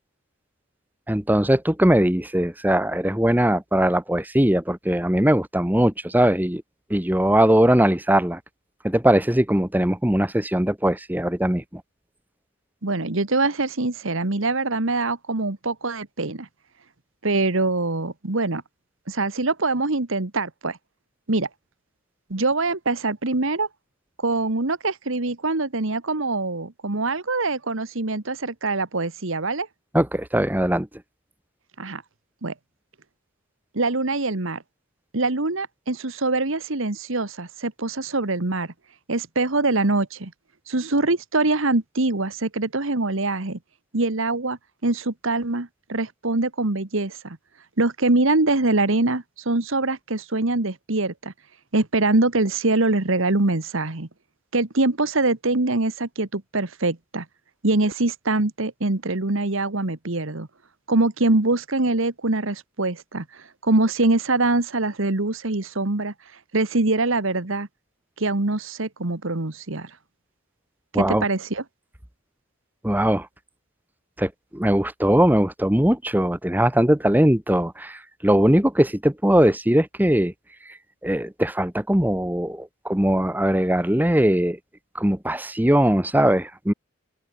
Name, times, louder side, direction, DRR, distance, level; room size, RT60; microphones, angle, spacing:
voice 1, 1.1-6.6 6.9-8.4 8.8-11.8 29.9-30.9 70.9-71.2 72.8-73.3 74.2-80.3 80.7-80.8 81.0-84.6 84.9-86.7, right 1 dB, 10° right, 1.3 m, -20 dB
voice 2, 12.8-16.5 17.2-18.6 19.1-20.8 21.3-21.5 22.3-23.7 24.2-29.7 31.8-32.0 32.4-32.5 33.7-34.6 35.1-38.7 39.1-40.3 40.7-43.6 43.9-47.4 47.8-51.3 51.7-54.1 54.5-57.2 57.6-60.5 60.9-66.1 66.5-67.7 68.2-69.9 70.9-71.6, right 2 dB, 65° right, 1.5 m, -24 dB
open air
head